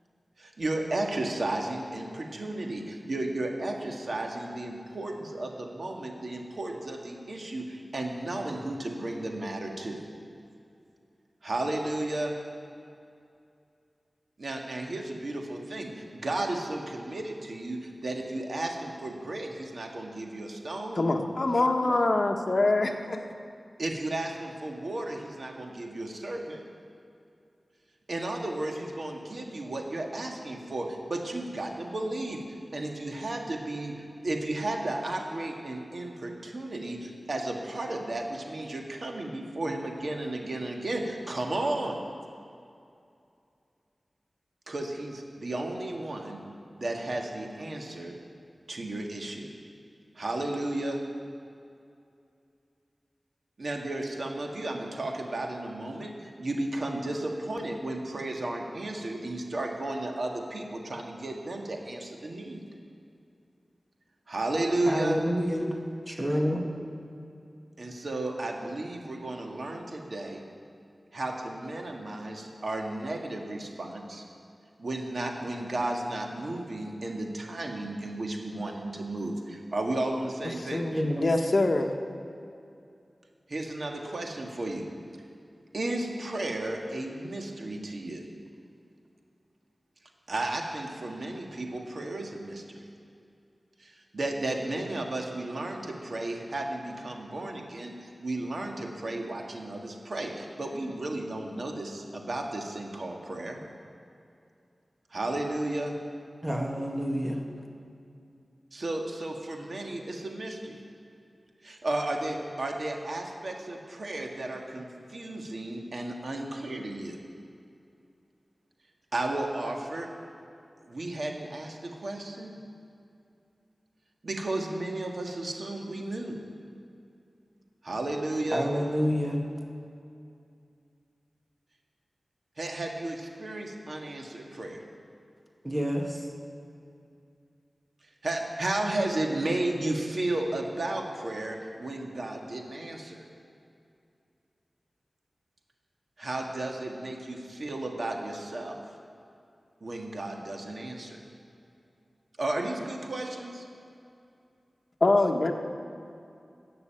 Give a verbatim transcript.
You're exercising importunity. You're, you're exercising the importance of the moment, the importance of the issue, and knowing who to bring the matter to. Hallelujah. Now, now here's a beautiful thing. God is so committed to you that if you ask him for bread, he's not going to give you a stone. Come on. Come on, sir. If you ask him for water, he's not going to give you a serpent. In other words, he's going to give you what you're asking for, but you've got to believe. And if you have to be, if you have to operate in importunity as a part of that, which means you're coming before him again and again and again, come on. Because he's the only one that has the answer to your issue. Hallelujah. Now, there are some of you, I'm going to talk about in a moment, you become disappointed when prayers aren't answered and you start going to other people trying to get them to answer the need. Hallelujah. Hallelujah. True. And so I believe we're going to learn today how to minimize our negative response when not when God's not moving in the timing in which we want him to move. Are we all on the same page? Yes, sir. Here's another question for you. Is prayer a mystery to you? I, I think for many people, prayer is a mystery. That, that many of us, we learn to pray having become born again. We learn to pray watching others pray. But we really don't know this about this thing called prayer. Hallelujah. Hallelujah. So, so for many, it's a mystery. Uh, are there are there aspects of prayer that are confusing and unclear to you? I will offer, we hadn't asked the question because many of us assumed we knew. Hallelujah. Hallelujah. Ha- have you experienced unanswered prayer? Yes. Ha- how has it made you feel about prayer when God didn't answer? How does it make you feel about yourself when God doesn't answer? Are these good questions? Oh, yeah.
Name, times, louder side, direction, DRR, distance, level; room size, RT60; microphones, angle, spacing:
voice 1, 0.4-10.0 11.4-12.3 14.4-21.1 23.8-26.6 28.1-32.4 32.7-42.0 44.7-46.4 46.8-48.2 48.7-49.5 50.2-51.0 53.6-56.1 56.4-62.6 64.3-65.2 67.8-70.4 71.1-74.2 74.8-80.9 83.5-84.9 85.7-88.2 90.3-92.8 93.8-103.6 105.1-106.0 108.7-110.8 111.6-117.2 119.1-120.1 120.9-122.5 124.2-126.4 127.8-128.7 132.6-134.8 138.2-143.2 146.2-148.8 149.8-151.2 152.4-153.6, right 2 dB, 70° right, 1 dB, 1.8 m, -33 dB
voice 2, 21.0-23.2 80.7-81.9 155.0-155.5, left 2 dB, 55° left, 3 dB, 1.2 m, -24 dB
voice 3, 64.9-65.7 66.1-66.7 80.9-81.3 106.4-107.4 128.5-129.4 135.6-136.3, equal, 25° right, 1 dB, 2.0 m, -28 dB
14.0 x 6.8 x 9.0 m, 2.5 s
wide cardioid pair, 50°, 0 cm